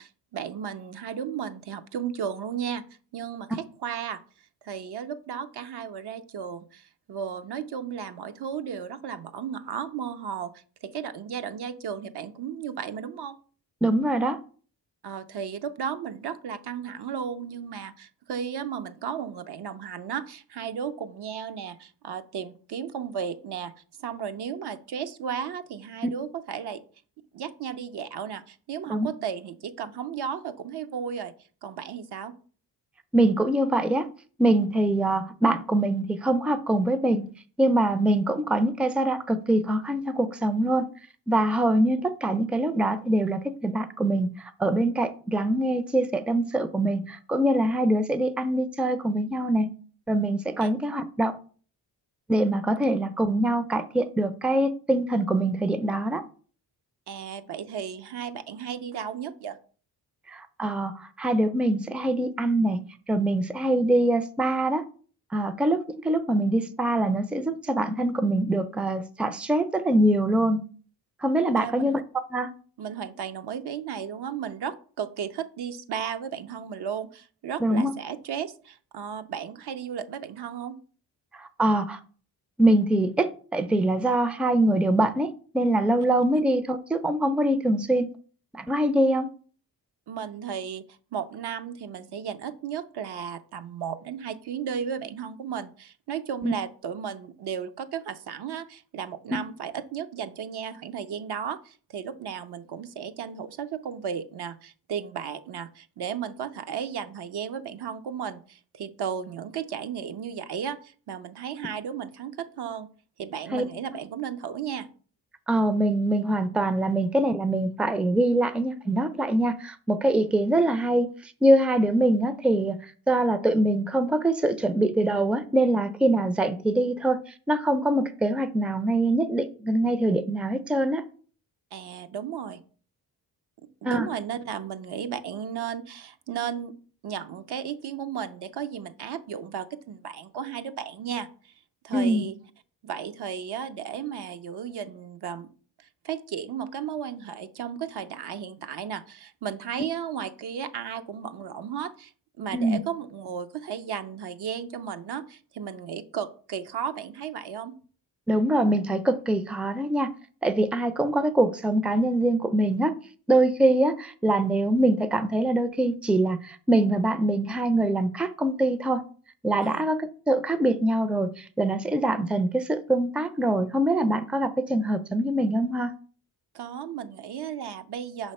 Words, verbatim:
Bạn mình, hai đứa mình thì học chung trường luôn nha, nhưng mà khác khoa à. Thì á, lúc đó cả hai vừa ra trường, vừa nói chung là mọi thứ đều rất là bỏ ngỏ, mơ hồ. Thì cái đoạn giai đoạn ra trường thì bạn cũng như vậy mà, đúng hông? Đúng rồi đó. Ờ, thì lúc đó mình rất là căng thẳng luôn, nhưng mà khi á mà mình có một người bạn đồng hành á, hai đứa cùng nhau nè, ờ, tìm kiếm công việc nè, xong rồi nếu mà stress quá á thì hai Ừm. đứa có thể là dắt nhau đi dạo nè, nếu mà hổng có Đúng. tiền thì chỉ cần hóng gió thôi cũng thấy vui rồi. Còn bạn thì sao? Mình cũng như vậy á. Mình thì, ờ bạn của mình thì không có học cùng với mình, nhưng mà mình cũng có những cái giai đoạn cực kỳ khó khăn trong cuộc sống luôn. Và hầu như tất cả những cái lúc đó thì đều là cái người bạn của mình ở bên cạnh lắng nghe, chia sẻ tâm sự của mình, cũng như là hai đứa sẽ đi ăn, đi chơi cùng với nhau này, rồi mình sẽ có À. những cái hoạt động để mà có thể là cùng nhau cải thiện được cái tinh thần của mình thời điểm đó đó. À, vậy thì hai bạn hay đi đâu nhất vậy? Ờ, hai đứa mình sẽ hay đi ăn này, rồi mình sẽ hay đi, a, spa đó. Ờ, cái lúc những cái lúc mà mình đi spa là nó sẽ giúp cho bản thân của mình được, ờ, xả stress rất là nhiều luôn. Không biết là bạn À, có mình như vậy không ha? mình hoàn toàn đồng ý với ý này luôn á. Mình rất cực kỳ thích đi spa với bạn thân mình luôn, rất Đúng là rồi. xả stress. Ờ, bạn có hay đi du lịch với bạn thân hông? Ờ, mình thì ít, tại vì là do hai người đều bận ấy, nên là lâu lâu mới đi thôi chứ cũng hông có đi thường xuyên. Bạn có hay đi hông? Mình thì một năm thì mình sẽ dành ít nhất là tầm một đến hai chuyến đi với bạn thân của mình. Nói chung Ừm. là tụi mình đều có kế hoạch sẵn á, là một Ừm. năm phải ít nhất dành cho nhau khoảng thời gian đó. Thì lúc nào mình cũng sẽ tranh thủ sắp xếp công việc nè, tiền bạc nè, để mình có thể dành thời gian với bạn thân của mình. Thì từ những cái trải nghiệm như vậy á, mà mình thấy hai đứa mình khắng khít hơn, thì bạn Hay mình nghĩ là bạn cũng nên thử nha. Ờ, mình mình hoàn toàn là mình cái này là mình phải ghi lại nha, phải note lại nha. Một cái ý kiến rất là hay. Như hai đứa mình á, thì do là tụi mình không có cái sự chuẩn bị từ đầu á, nên là khi nào rảnh thì đi thôi, nó không có một cái kế hoạch nào ngay nhất định, ng ngay thời điểm nào hết trơn á. À, đúng rồi. Đúng À. rồi, nên là mình nghĩ bạn nên nên nhận cái ý kiến của mình để có gì mình áp dụng vào cái tình bạn của hai đứa bạn nha. Ừm. Thì vậy thì á, để mà giữ gìn và phát triển một cái mối quan hệ trong cái thời đại hiện tại nè, mình thấy á, ngoài kia á, ai cũng bận rộn hết, mà để Ừm. có một người có thể dành thời gian cho mình á, thì mình nghĩ cực kỳ khó, bạn thấy vậy hông? Đúng rồi, mình thấy cực kỳ khó đó nha. Tại vì ai cũng có cái cuộc sống cá nhân riêng của mình á. Đôi khi á, là nếu mình phải cảm thấy là đôi khi chỉ là mình và bạn mình, hai người làm khác công ty thôi, là đã Ừm. có cái sự khác biệt nhau rồi, là nó sẽ giảm dần cái sự tương tác rồi. Không biết là bạn có gặp cái trường hợp giống như mình không ha? Có, mình nghĩ á là bây giờ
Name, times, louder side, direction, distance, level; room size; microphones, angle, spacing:
voice 1, 0.0-2.8 3.1-4.2 4.6-10.5 10.8-13.4 15.0-23.7 24.0-26.8 27.3-31.3 31.6-32.3 50.6-50.7 57.1-59.6 71.6-71.9 72.8-80.8 90.1-90.8 91.1-112.9 113.2-114.9 131.7-132.6 133.6-136.7 137.0-141.5 141.8-142.3 142.8-145.5 146.0-152.1 152.4-157.7 169.6-169.9 176.5-178.3, right 8 dB, 70° right, 0.7 m, -34 dB
voice 2, 13.8-14.4 28.9-29.1 33.1-34.1 34.4-37.3 37.6-40.9 41.3-49.7 50.1-51.4 52.3-56.2 60.3-62.8 63.1-64.8 65.3-70.6 71.2-72.0 72.3-72.5 77.6-77.9 81.3-82.0 82.6-88.1 88.5-89.3 96.4-96.5 113.5-113.6 115.5-121.1 121.4-127.2 127.5-131.0 133.8-134.1 141.9-142.2 152.5-152.8 158.3-160.1 160.4-163.0 163.3-169.0 169.4-175.9, right 1 dB, 5° right, 0.4 m, -24 dB
5.6 x 3.2 x 5.3 m
cardioid pair, 75°, 42 cm